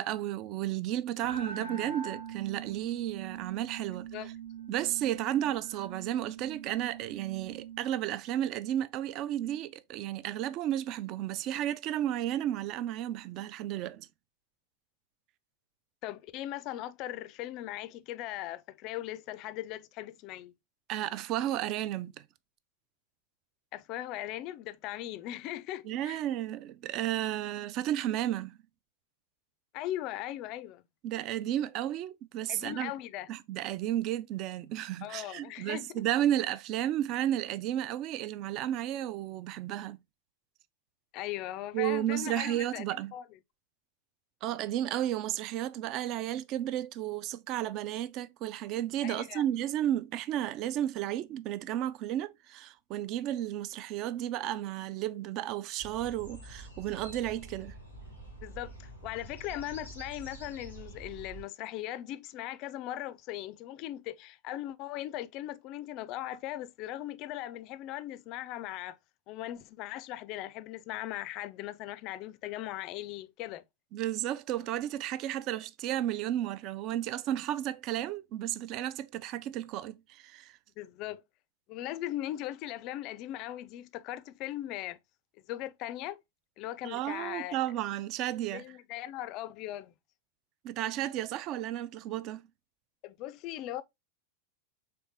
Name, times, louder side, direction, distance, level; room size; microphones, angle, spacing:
voice 1, 0.0-4.1 4.7-14.1 20.9-22.2 25.8-28.5 31.0-32.9 33.3-40.0 41.7-43.1 44.4-57.7 73.9-80.5 86.8-88.6 90.6-92.4, right 12 dB, 40° right, 0.3 m, -33 dB
sound 1, 1.2-7.8, right 7 dB, 70° right, 0.7 m, -43 dB
voice 2, 16.0-20.5 23.7-26.2 29.7-30.8 32.5-33.3 35.0-36.0 41.1-43.2 49.0-49.4 58.4-69.0 69.3-73.6 80.8-81.2 81.7-85.0 85.5-86.2 86.6-87.6 88.5-89.9 93.0-93.8, left 14 dB, 40° left, 0.3 m, -39 dB
sound 2, 55.8-61.4, right 2 dB, 90° right, 1.5 m, -47 dB
4.2 x 3.1 x 2.8 m
figure-of-eight pair, 90°, 0 cm